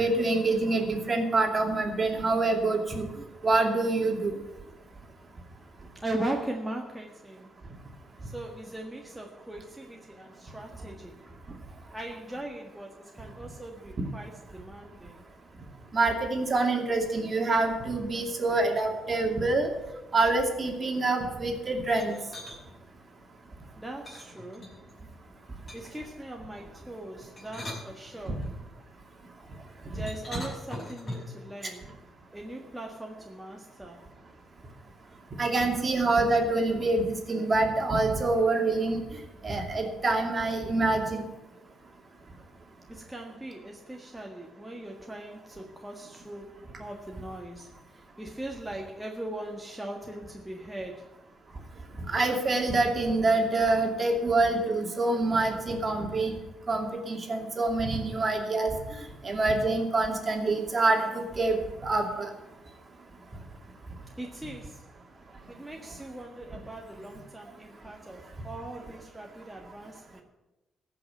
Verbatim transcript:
To engaging a different part of my brain. How about you? What do you do? I work in marketing, so it's a mix of creativity and strategy. I enjoy it, but it can also be quite demanding. Marketing sound interesting. You have to be so adaptable, always keeping up with the trends. That's true. It keeps me on my toes, that's for sure. There is always something new to learn, a new platform to master. I can see how that will be existing, but also overwhelming uh, at time I imagine. It can be, especially when you're trying to cut through all the noise. It feels like everyone's shouting to be heard. I felt that in that uh, tech world too, so much compete, competition, so many new ideas emerging constantly. It's hard to keep up. It is. It makes you wonder about the long term impact of all this rapid advancement.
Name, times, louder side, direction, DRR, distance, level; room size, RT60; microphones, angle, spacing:
voice 1, 0.0-3.1 3.4-4.4 15.9-19.7 20.1-22.1 28.3-28.4 29.9-30.1 35.4-39.0 39.4-41.3 52.1-56.4 56.7-62.3, right 2 dB, 35° right, 3 dB, 2.5 m, -26 dB
voice 2, 6.0-7.5 8.2-11.2 11.9-15.2 23.8-24.7 25.7-28.4 29.9-31.9 32.3-34.0 42.9-51.1 64.2-64.8 65.5-70.2, right 1 dB, 5° right, 0 dB, 1.5 m, -39 dB
sound 1, 21.9-22.6 24.0-25.0 25.7-26.1 27.2-28.5 30.1-31.4, left 1 dB, 25° left, 5.8 m, -41 dB
14.5 x 5.9 x 9.0 m, 1.0 s
cardioid pair, 90°, 0 cm